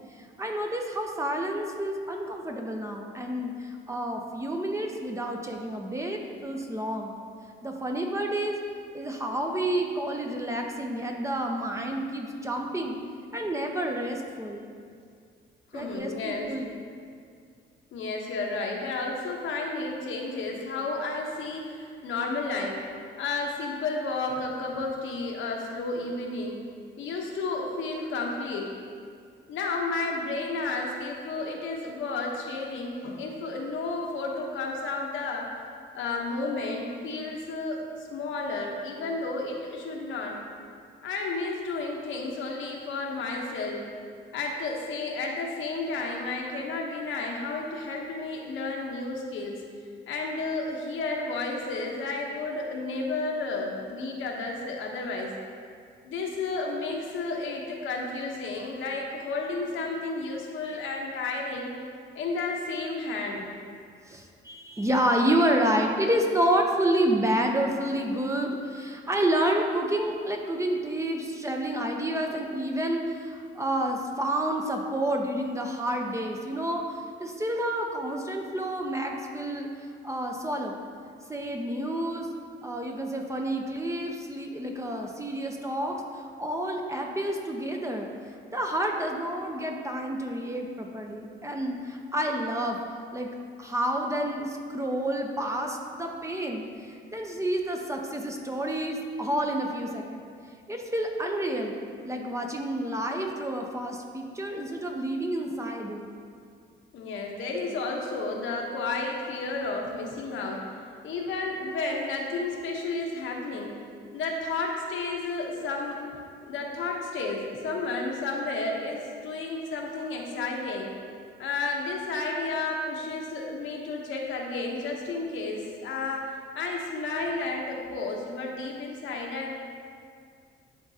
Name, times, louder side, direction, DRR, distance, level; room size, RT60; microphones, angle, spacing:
voice 1, 0.2-7.1 7.6-8.6 8.9-13.0 13.3-14.6 15.7-16.9 64.1-76.8 77.2-79.7 80.0-80.8 81.3-82.3 82.6-86.0 86.4-88.1 88.5-92.8 93.1-93.3 93.6-100.2 100.7-101.8 102.0-106.1, right 1 dB, 15° right, 1 dB, 0.7 m, -29 dB
voice 2, 15.7-16.6 17.9-22.8 23.2-26.7 27.0-28.7 29.5-35.5 35.9-40.4 41.0-43.9 44.3-49.6 50.1-55.4 56.0-61.7 62.1-63.5 106.9-110.7 111.0-113.7 114.1-116.1 116.4-120.9 121.4-126.3 126.5-129.6, left 3 dB, 75° left, 0 dB, 1.0 m, -32 dB
11.0 x 3.6 x 2.8 m, 2.2 s
cardioid pair, 90°, 20 cm